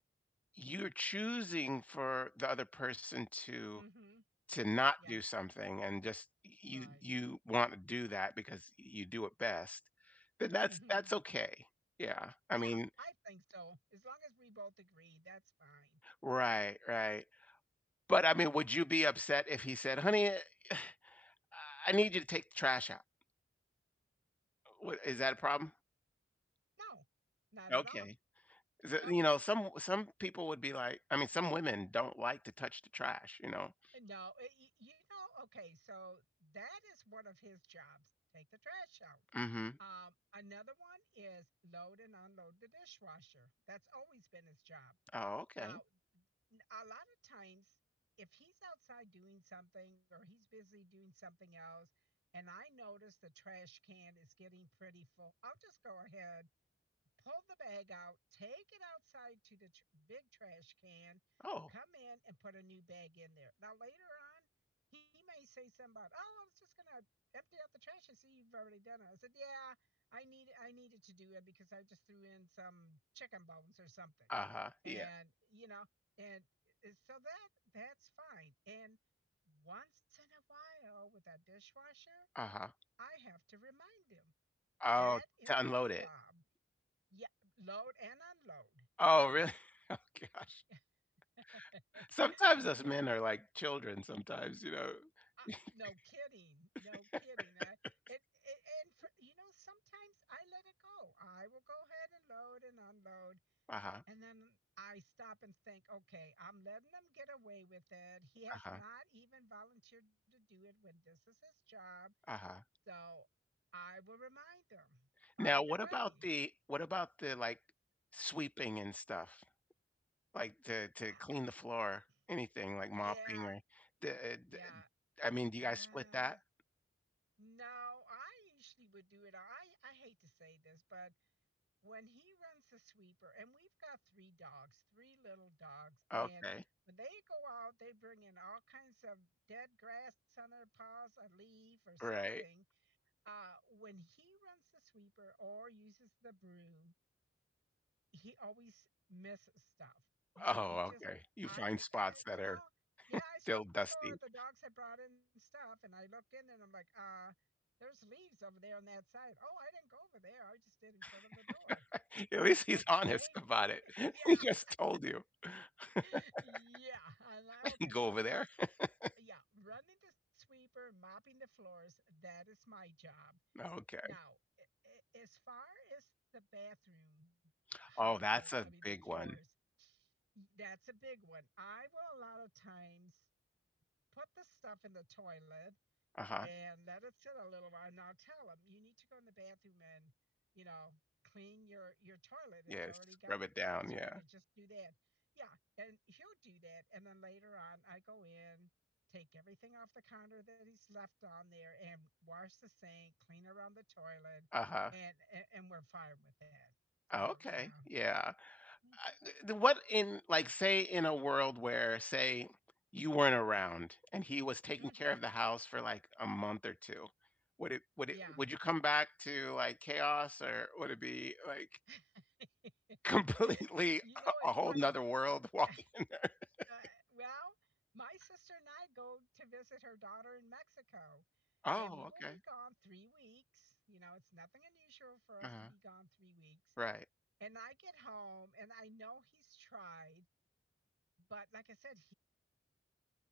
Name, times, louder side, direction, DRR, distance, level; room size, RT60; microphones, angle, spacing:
voice 1, 0.6-3.8 4.5-9.8 10.4-11.6 12.0-12.9 16.0-17.2 18.1-23.0 24.7-25.7 27.7-28.0 28.8-33.7 39.3-39.8 45.1-45.8 61.4-61.7 74.3-75.1 82.4-82.7 84.8-85.2 85.5-86.1 89.0-89.5 89.9-90.6 91.5-91.7 92.0-95.1 95.5-95.6 103.7-104.0 108.6-108.8 112.3-112.6 115.4-117.6 118.1-119.4 120.3-122.0 122.3-123.6 124.0-124.4 125.2-126.4 136.1-136.6 142.0-142.4 150.4-152.6 153.5-154.1 161.0-161.2 161.7-163.2 163.5-166.2 167.6-168.5 168.8-169.1 173.6-174.1 177.7-179.3 186.2-186.5 192.7-192.9 193.3-194.2 204.5-204.9 207.1-212.5 212.9-217.1 217.6-218.1 218.5-221.7 223.0-224.0 224.4-225.7 225.9-226.3 231.6-232.3 235.4-235.7 236.8-237.0, left 1 dB, 10° left, 0.5 m, -37 dB
voice 2, 3.7-4.2 5.0-5.2 6.7-7.0 10.6-11.1 12.5-16.0 26.8-27.0 27.5-28.1 29.0-29.2 33.9-38.1 38.3-39.2 39.8-45.0 45.6-46.2 46.5-47.7 48.2-51.9 52.3-56.5 57.2-61.2 61.7-64.5 64.9-67.1 67.3-69.8 70.1-74.3 74.8-75.9 76.2-76.5 76.8-79.0 79.5-82.3 83.0-84.3 85.0-86.4 87.1-88.9 89.1-89.4 90.7-90.8 91.5-92.1 92.3-92.9 95.4-97.8 98.1-103.4 104.1-112.1 112.9-113.3 113.7-115.1 115.4-116.2 121.1-121.2 122.9-123.6 124.5-124.9 125.6-126.4 127.4-131.1 131.8-136.5 136.9-142.9 143.2-146.9 148.1-150.0 150.3-151.0 151.4-152.7 153.1-153.6 153.9-157.3 157.8-161.8 162.1-162.2 162.7-163.4 163.8-164.4 166.0-167.9 168.3-168.5 169.2-173.4 174.0-177.3 177.9-179.5 179.8-180.1 180.3-183.2 184.1-185.8 186.4-190.1 190.5-191.0 191.2-194.9 195.3-198.7 199.1-204.5 204.9-206.7 207.1-207.9 208.8-209.3 214.8-215.2 218.1-218.4 221.9-222.5 222.9-225.0 225.6-225.8 226.7-227.5 227.9-231.2 231.8-236.6 237.4-240.3 241.2-242.1, right 3 dB, 70° right, 6.7 m, -53 dB
open air
head